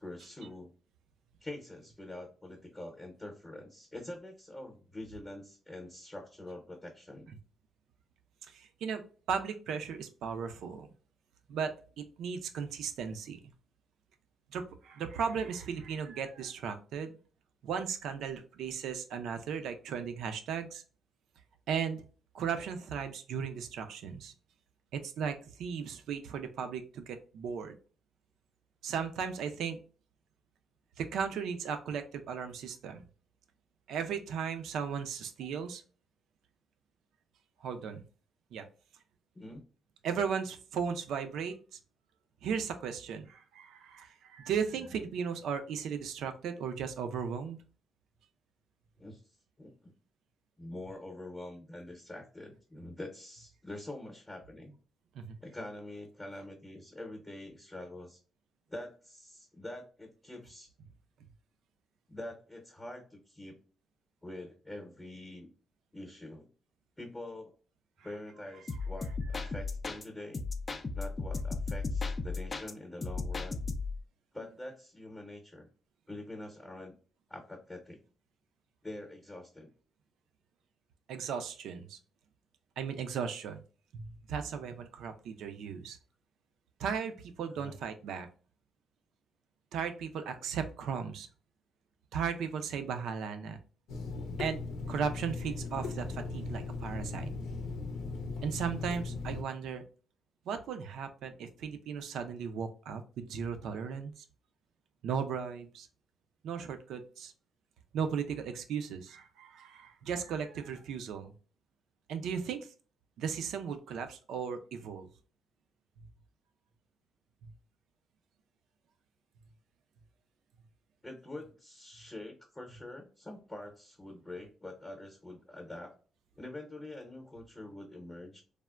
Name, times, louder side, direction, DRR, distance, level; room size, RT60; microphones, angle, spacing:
voice 1, 0.0-0.7 1.4-7.3 39.3-39.6 44.7-45.1 49.0-49.2 49.6-49.9 50.6-54.7 55.4-58.2 58.7-60.7 62.1-63.6 64.2-65.5 65.9-66.5 67.0-67.5 68.0-70.4 70.9-73.7 74.3-75.7 76.1-76.9 77.3-78.0 78.8-79.7 87.5-87.8 90.3-90.4 121.0-125.9 126.3-128.4, left 1 dB, 15° left, 1 dB, 0.7 m, -45 dB
voice 2, 8.5-10.9 11.5-13.4 14.5-17.2 17.6-20.8 21.7-22.0 22.3-24.3 24.9-27.8 28.8-29.8 31.0-33.1 33.9-35.8 37.6-38.0 38.5-38.7 40.0-41.6 42.4-47.6 55.1-55.4 81.1-82.0 82.8-83.6 83.9-86.0 86.8-88.3 89.7-91.3 92.1-93.6 94.4-94.6 94.9-97.3 98.4-99.8 100.5-104.2 105.0-105.9 106.4-107.3 107.9-111.3 112.1-112.7 113.2-115.1 116.0-116.1 117.4-117.5, right 6 dB, 80° right, 7 dB, 0.4 m, -36 dB
sound 1, 68.7-70.0 70.3-72.7 73.0-74.0, left 4 dB, 35° left, 0.3 m, -35 dB
Water tap faucet / Sink (filling or washing), 93.9-99.4, left 3 dB, 85° left, 0.6 m, -38 dB
3.3 x 2.1 x 2.3 m, 0.39 s
cardioid pair, 90°, 0 cm